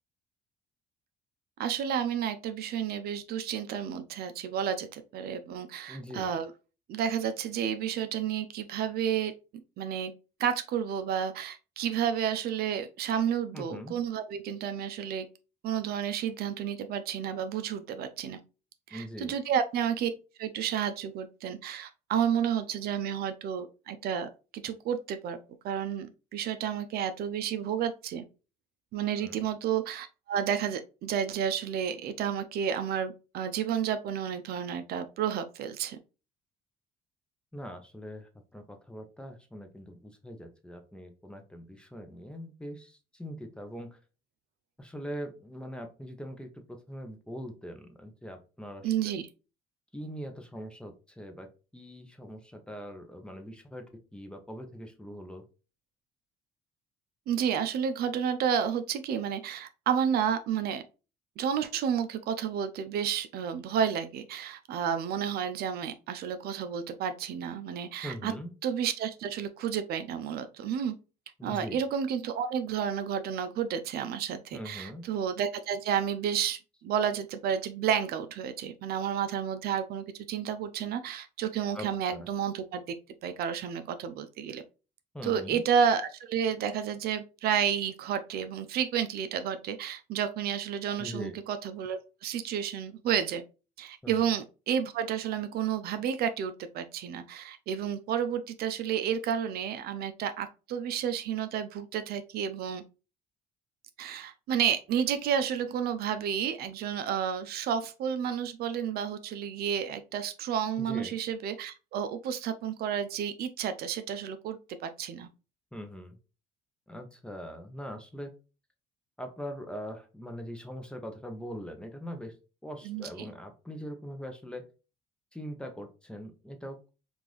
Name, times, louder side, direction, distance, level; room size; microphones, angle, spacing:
voice 1, 1.6-6.5 6.9-9.3 9.8-10.1 10.4-15.3 15.6-18.4 18.9-20.1 20.4-25.4 25.6-28.2 28.9-36.0 48.8-49.3 57.3-60.8 61.4-68.3 68.6-70.9 71.4-82.9 83.2-84.6 85.2-93.4 93.8-102.8 104.0-115.3 122.8-123.3, right 8 dB, 65° right, 0.5 m, -31 dB
voice 2, 5.9-6.3 13.5-14.0 18.9-19.3 29.2-29.4 37.5-44.0 44.8-49.1 49.9-51.5 51.7-55.4 68.0-68.5 71.4-71.8 74.5-75.0 81.7-82.3 85.1-85.6 91.0-91.3 94.0-94.1 110.8-111.1 115.7-116.2 116.9-118.3 119.2-122.3 122.6-124.7 125.3-126.9, equal, 5° left, 0.7 m, -42 dB
3.6 x 2.5 x 3.0 m
cardioid pair, 110°, 17 cm